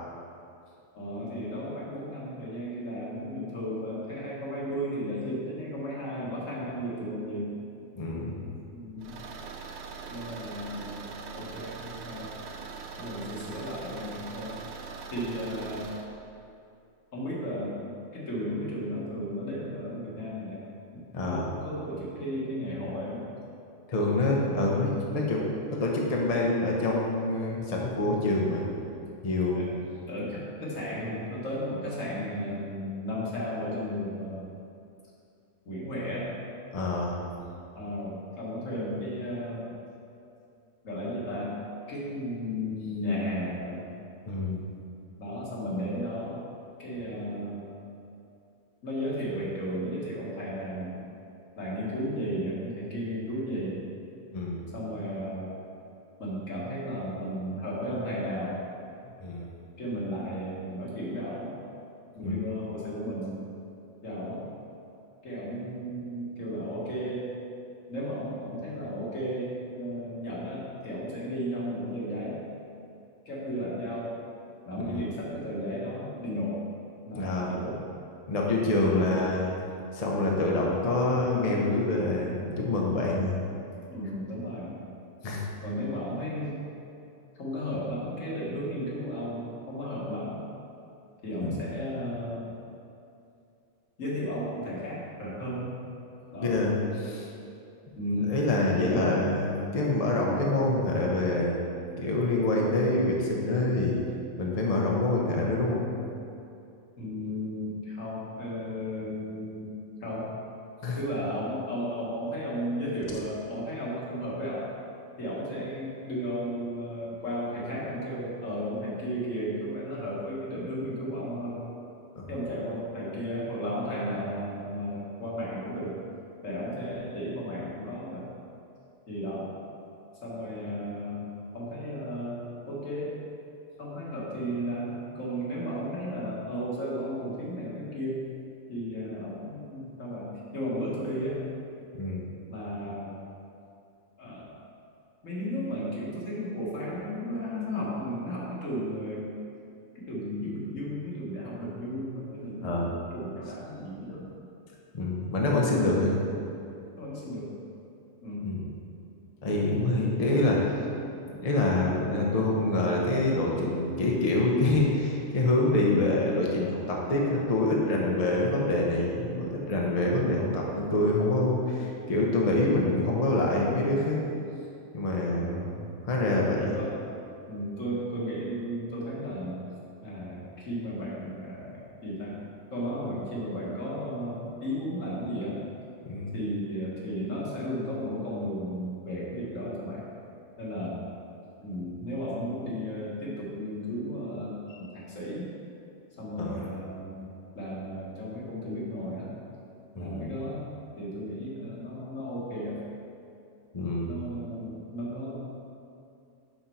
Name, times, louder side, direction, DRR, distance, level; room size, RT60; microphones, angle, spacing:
voice 1, 0.9-7.6 8.7-9.1 10.1-11.0 11.3-12.3 13.0-14.6 15.1-15.9 17.1-20.6 20.9-23.3 24.4-24.6 29.6-34.5 35.7-36.4 37.8-39.8 40.8-41.6 41.9-43.9 45.2-46.4 46.8-47.7 48.8-51.1 51.6-53.8 54.7-55.6 56.2-58.6 59.8-61.6 62.2-63.5 64.0-64.5 65.2-67.3 67.9-72.4 73.3-74.1 74.7-76.6 77.1-77.8 78.8-79.2 83.9-84.8 85.6-86.6 87.4-90.4 91.2-92.6 94.0-95.8 96.3-96.6 98.0-98.4 98.7-99.3 107.0-109.7 110.0-110.3 111.0-114.7 115.2-121.6 122.3-126.0 126.4-128.3 129.1-129.6 130.2-133.2 133.8-138.3 138.7-141.5 142.5-143.2 144.2-144.5 145.2-149.3 150.0-154.2 157.0-157.6 158.2-158.5 170.2-170.6 175.3-175.7 176.6-177.0 177.5-179.6 180.0-182.4 182.7-185.7 186.3-190.1 190.6-191.1 191.6-195.5 196.2-199.4 200.0-202.8 204.1-205.4, equal, 85° left, -5 dB, 1.8 m, -34 dB
voice 2, 8.0-8.4 21.1-21.5 23.9-28.6 29.2-29.6 36.7-37.1 44.3-44.6 54.3-54.6 59.2-59.5 62.2-62.4 74.9-75.0 77.1-77.6 78.3-79.5 79.9-83.4 85.2-85.4 91.4-91.6 96.4-97.3 98.3-101.6 102.0-104.0 104.4-105.9 110.8-111.0 122.2-122.3 141.9-142.3 152.6-152.9 154.9-156.2 158.4-158.7 159.4-160.8 161.4-174.2 174.9-175.8 176.0-176.7 186.1-186.3 196.4-196.7 199.9-200.2 203.7-204.1, left 2 dB, 35° left, -2 dB, 0.8 m, -26 dB
Car / Engine, 9.0-16.1, right 5 dB, 65° right, 0.8 m, -41 dB
5.7 x 4.4 x 5.6 m, 2.6 s
omnidirectional pair, 1.3 m